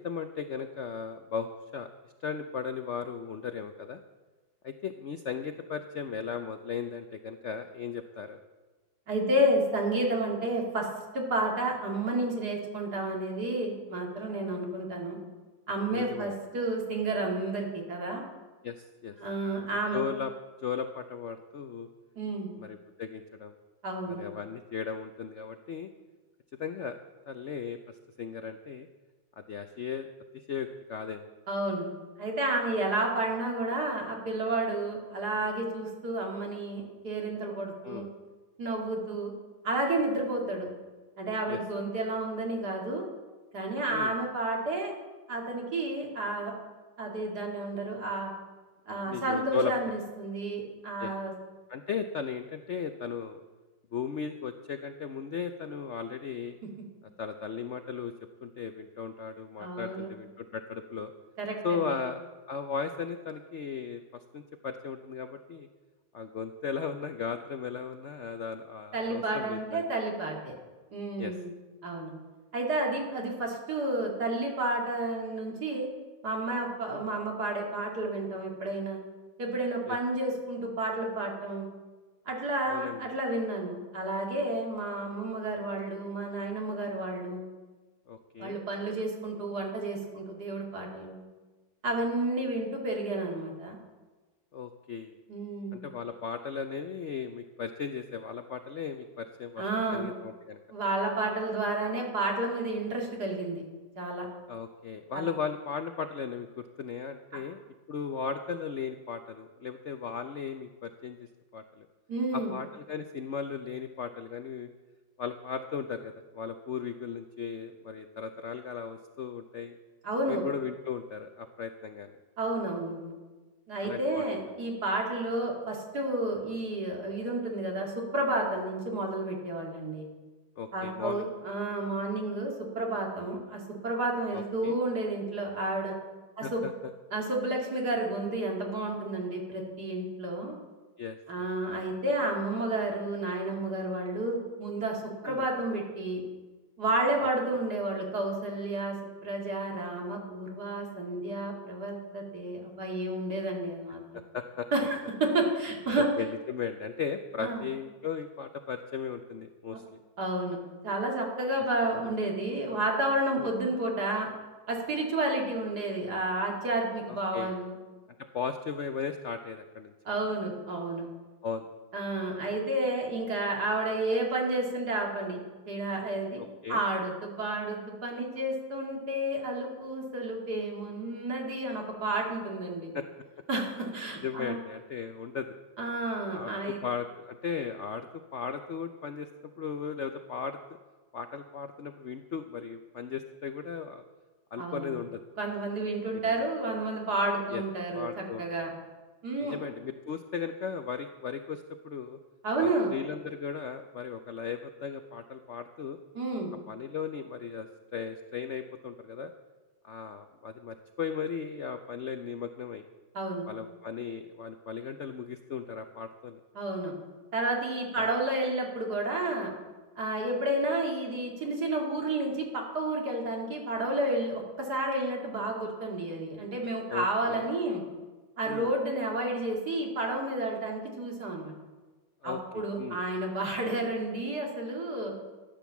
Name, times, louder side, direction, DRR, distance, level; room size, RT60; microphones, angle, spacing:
voice 1, 0.0-1.9 2.2-4.0 4.6-8.4 15.9-16.4 18.6-19.1 19.9-20.3 20.6-21.9 22.6-23.5 24.0-25.9 26.6-27.0 27.3-27.8 28.2-28.9 29.4-30.1 30.3-31.3 37.8-38.1 41.5-41.6 43.9-44.1 49.1-49.7 51.0-51.1 51.7-53.4 53.9-56.6 57.2-58.1 58.4-61.1 61.6-62.2 62.5-65.7 66.1-69.8 71.2-71.3 76.9-77.1 79.9-80.0 82.7-83.0 88.1-88.6 94.5-95.2 95.7-99.6 99.9-100.6 104.5-107.6 107.9-111.3 111.5-111.9 112.3-114.7 115.2-119.8 120.3-122.2 123.8-124.2 130.6-131.3 134.3-134.7 136.4-136.9 141.0-141.4 145.2-145.5 154.1-154.7 155.9-159.8 163.3-163.5 167.1-167.5 168.3-169.9 171.4-171.7 176.6-176.8 182.9-183.0 184.2-185.5 186.3-188.1 188.3-189.3 189.6-190.6 191.1-194.0 194.5-195.2 196.2-196.3 197.5-197.6 197.9-198.6 199.4-202.2 202.6-206.0 206.7-209.3 209.8-212.8 213.5-216.4 218.0-218.1 226.9-227.5 228.4-228.7 232.2-233.0, left 6 dB, 85° left, 8 dB, 0.6 m, -36 dB
voice 2, 9.1-10.9 11.1-15.2 15.7-18.2 19.2-20.0 22.2-22.5 23.8-24.2 31.5-31.9 32.2-38.1 38.6-39.3 39.6-40.7 41.2-43.0 43.5-44.9 45.3-46.5 47.0-48.3 48.9-51.3 59.6-60.1 61.4-62.0 68.9-70.6 70.9-71.5 71.8-72.1 72.5-75.9 76.2-79.0 79.4-81.7 82.3-87.4 88.4-91.2 91.8-93.8 95.3-95.9 99.6-100.1 100.7-103.6 104.0-104.3 105.1-105.2 112.1-112.5 120.0-120.4 122.4-123.2 123.7-130.1 130.7-136.0 136.4-136.6 137.1-140.6 141.3-146.2 146.8-149.0 149.2-154.0 154.7-156.1 157.4-157.6 160.2-164.3 164.7-167.8 170.0-171.1 171.9-175.4 175.7-176.4 176.7-182.9 183.5-184.6 185.8-186.8 194.6-195.0 195.4-198.1 198.4-198.7 199.2-199.6 202.4-202.9 206.1-206.5 213.1-213.5 216.5-216.9 217.3-219.5 220.0-227.8 228.4-231.5 232.2-235.1, right 2 dB, 55° right, 0 dB, 2.9 m, -31 dB
13.5 x 10.0 x 7.1 m, 1.3 s
omnidirectional pair, 2.1 m